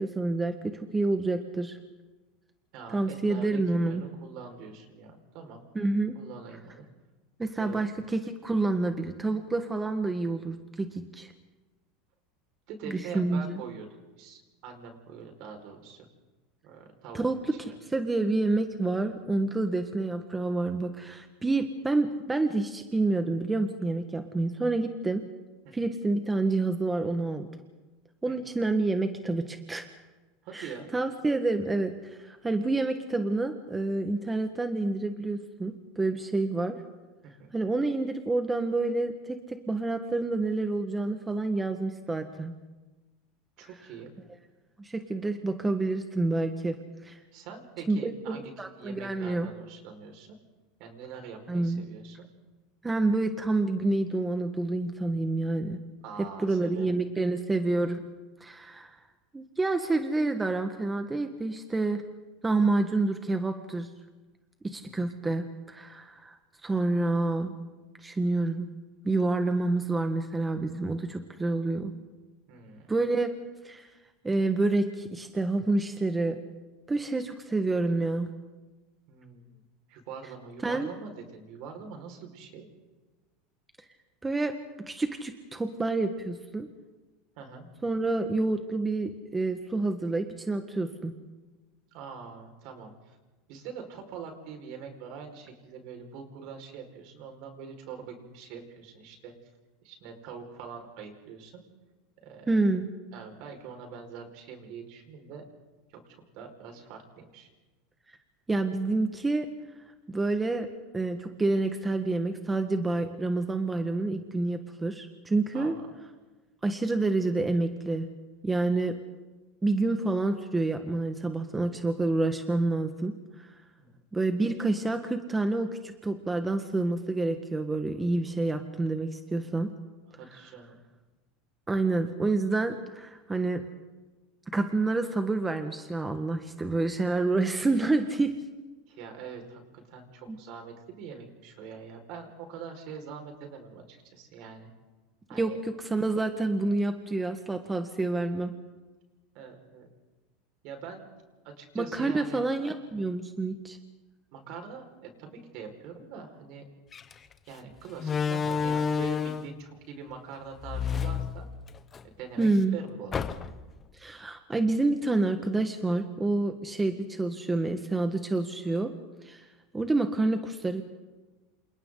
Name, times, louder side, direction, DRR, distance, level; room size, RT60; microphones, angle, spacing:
voice 1, 0.0-1.8 2.9-4.0 5.7-6.2 7.4-11.3 12.8-13.6 17.1-25.2 25.7-27.5 28.2-29.9 30.5-36.8 37.5-42.5 44.8-46.8 47.0-47.2 47.9-49.5 51.5-51.8 52.8-55.8 56.4-58.0 58.4-59.0 59.3-62.0 62.4-63.9 64.6-66.4 66.6-67.5 68.0-68.7 69.0-71.9 72.9-73.3 73.6-73.9 74.2-76.4 76.9-78.3 80.6-80.9 84.2-84.5 84.9-86.7 87.8-91.1 102.5-102.9 108.5-109.5 110.1-110.7 110.9-115.7 116.6-118.1 118.4-118.9 119.6-123.1 123.4-123.5 124.1-129.7 131.7-133.6 134.5-138.3 140.3-140.4 145.3-148.5 151.7-153.8 162.4-162.8 164.0-168.9 169.2-169.4 169.7-170.8, right 2 dB, 10° right, 6 dB, 1.5 m, -28 dB
voice 2, 2.7-5.6 6.2-6.9 7.6-7.9 12.7-13.9 14.2-16.0 16.6-17.8 25.7-25.9 28.3-28.4 30.4-30.9 37.2-37.5 43.6-44.1 47.3-48.5 48.8-50.4 50.8-52.3 56.0-56.9 64.8-65.1 72.5-72.9 79.1-79.5 79.9-82.7 87.4-87.7 91.9-93.2 93.5-99.3 99.8-101.6 102.2-102.5 103.1-105.4 105.9-106.0 106.3-107.5 115.5-115.8 123.8-123.9 130.1-130.8 138.9-144.7 145.3-145.6 149.4-149.9 150.6-151.0 151.4-152.4 154.3-156.6 157.5-161.5 162.2-163.5, right 6 dB, 60° right, 4 dB, 5.1 m, -44 dB
Slam, 156.9-157.1 158.0-159.6 160.6-162.0 162.4-162.5 163.1-163.7, left 6 dB, 25° left, 1.2 m, -29 dB
28.5 x 28.0 x 3.9 m, 1.2 s
supercardioid pair, 130°, 0 cm